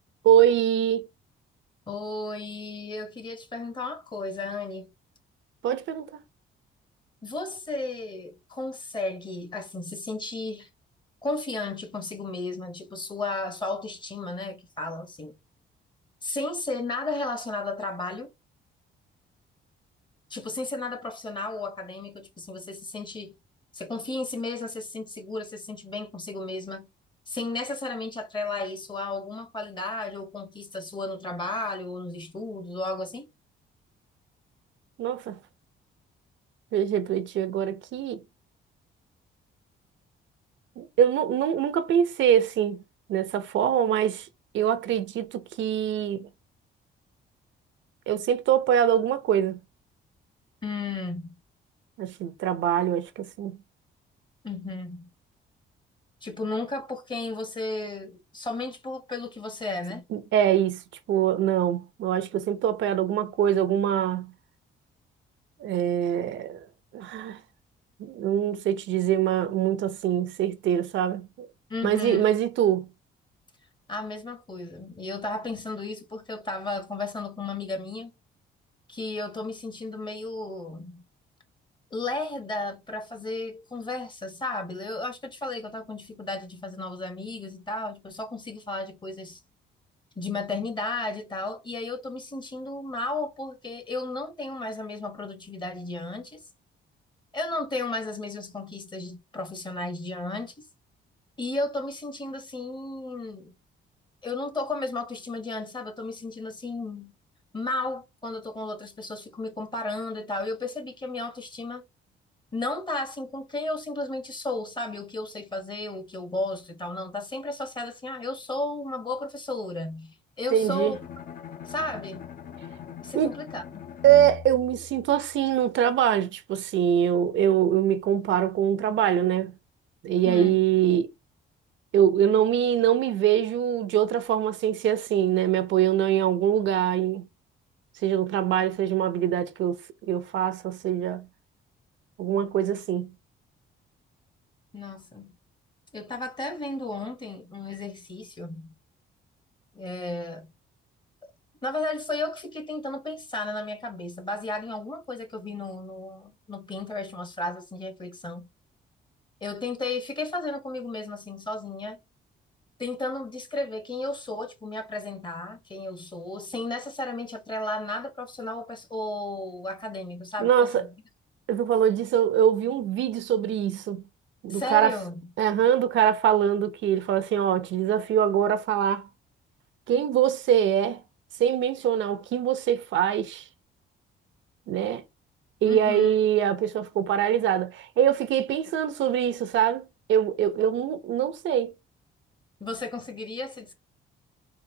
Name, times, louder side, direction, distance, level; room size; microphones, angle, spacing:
voice 1, 0.2-1.1 5.6-6.1 35.0-35.4 36.7-38.2 40.8-42.8 43.1-44.3 44.5-46.3 48.1-49.6 52.0-53.6 60.1-60.8 61.1-64.3 65.6-66.6 66.9-67.4 68.0-71.5 71.8-72.9 120.5-120.9 123.1-123.3 124.0-129.5 130.0-131.1 131.9-137.2 138.0-141.3 142.2-143.1 170.4-170.8 171.5-174.0 174.4-175.0 175.4-179.1 179.9-181.0 181.4-183.4 184.7-185.0 185.6-191.7, right 10 dB, 70° right, 0.5 m, -23 dB
voice 2, 1.9-4.9 7.2-10.7 11.2-15.4 16.2-18.3 20.3-23.3 23.7-26.9 27.3-33.3 50.6-51.4 54.4-55.1 56.2-60.0 71.7-72.3 73.9-78.1 78.9-81.0 81.9-89.4 90.2-96.4 97.3-100.5 101.4-103.5 104.2-107.1 107.5-111.8 112.5-121.1 121.6-122.3 123.0-123.8 130.2-130.6 144.7-145.3 145.9-148.7 149.7-150.5 151.6-158.5 159.4-162.0 162.8-170.9 174.5-175.2 185.7-186.1 192.6-193.7, left 2 dB, 25° left, 0.9 m, -34 dB
Bowed string instrument, 120.6-125.6, left 9 dB, 45° left, 0.5 m, -42 dB
3.9 x 2.4 x 2.6 m
cardioid pair, 90°, 20 cm